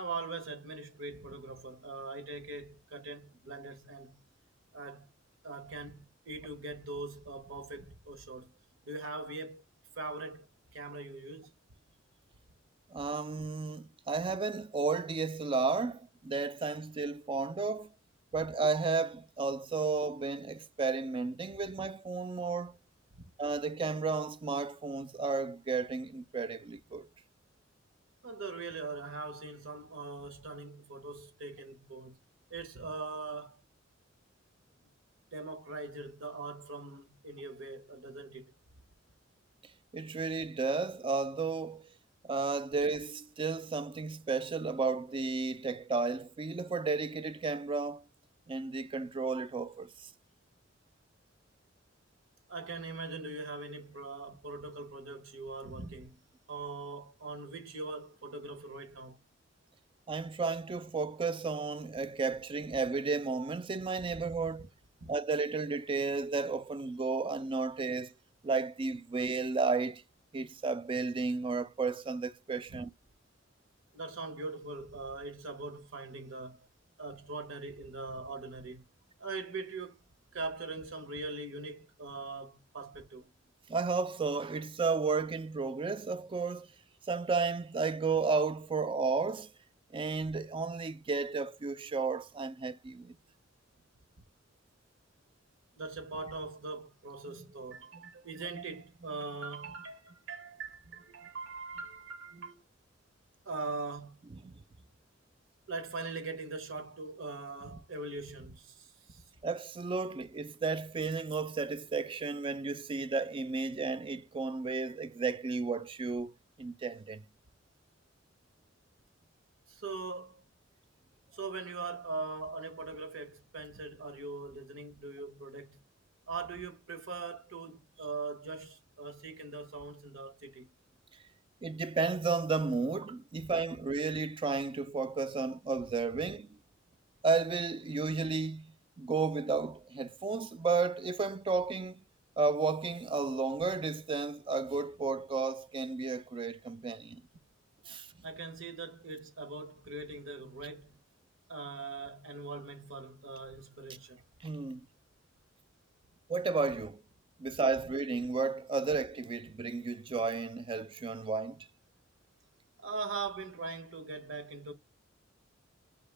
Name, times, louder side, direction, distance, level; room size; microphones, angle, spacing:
voice 1, 0.0-4.2 4.7-5.1 5.4-8.5 8.8-9.6 9.9-10.5 10.7-11.5 28.2-32.2 32.5-33.6 35.3-38.5 52.5-56.2 56.5-59.2 65.0-65.1 72.7-72.8 73.9-76.7 77.0-78.8 79.2-80.0 80.3-83.3 95.7-102.6 103.4-104.3 105.7-109.2 119.7-120.4 121.3-125.8 126.3-130.7 133.4-133.5 148.2-151.0 151.5-154.2 162.8-164.7, right 3 dB, 85° right, 1.1 m, -41 dB
voice 2, 12.9-17.9 18.3-22.8 23.4-27.1 39.9-41.8 42.2-48.0 48.5-50.1 60.1-64.7 65.1-68.1 68.4-70.0 70.3-72.9 83.7-86.7 87.1-89.5 89.9-93.2 104.4-104.6 109.4-116.3 116.6-117.2 131.6-136.6 137.2-138.7 139.0-142.0 142.4-147.2 147.9-148.1 154.4-154.8 156.3-157.0 157.4-161.7, right 4 dB, 25° right, 0.3 m, -33 dB
4.7 x 2.8 x 3.3 m
head